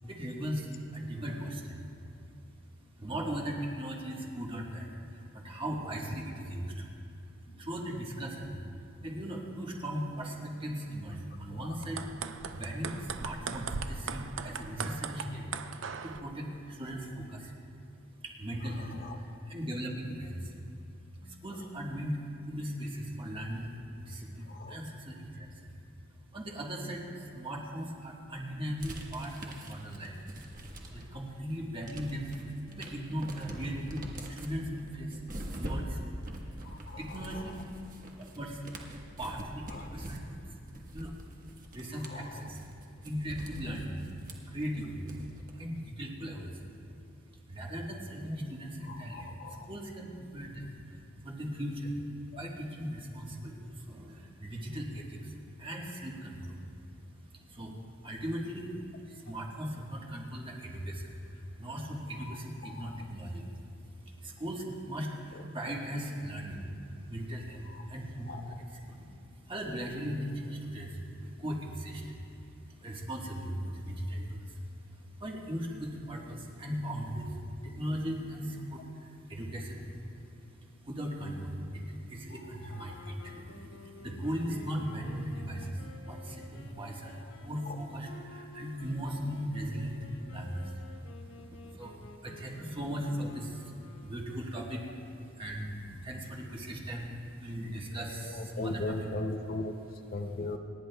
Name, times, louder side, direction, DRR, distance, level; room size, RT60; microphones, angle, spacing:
voice 1, 0.1-1.8 3.0-6.9 7.4-8.6 9.0-12.0 12.5-15.5 16.0-17.5 18.2-19.0 19.5-20.6 21.2-25.7 26.3-30.2 30.8-36.2 37.0-37.6 38.2-38.7 39.2-40.6 40.9-41.1 41.7-42.6 43.0-44.1 44.4-45.2 45.5-46.7 47.3-57.0 57.3-58.7 59.0-68.6 69.0-99.1, equal, 25° right, -2 dB, 1.4 m, -38 dB
sound 1, 11.8-16.2, right 5 dB, 65° right, 0.5 m, -39 dB
voice 2, 18.6-19.2 21.2-21.7 24.5-24.8 36.6-37.6 39.7-39.9 41.9-42.5 48.8-49.7 62.1-62.9 65.3-65.4 67.6-67.9 68.3-68.6 82.3-83.0 87.2-87.3 87.7-87.8 98.2-100.6, left 2 dB, 45° left, 5 dB, 0.5 m, -40 dB
sound 2, 28.8-31.2 31.6-45.5, right 1 dB, 40° right, 1.2 m, -44 dB
sound 3, 82.7-94.5, left 2 dB, 85° left, 0.9 m, -52 dB
29.0 x 10.5 x 2.3 m, 2.6 s
head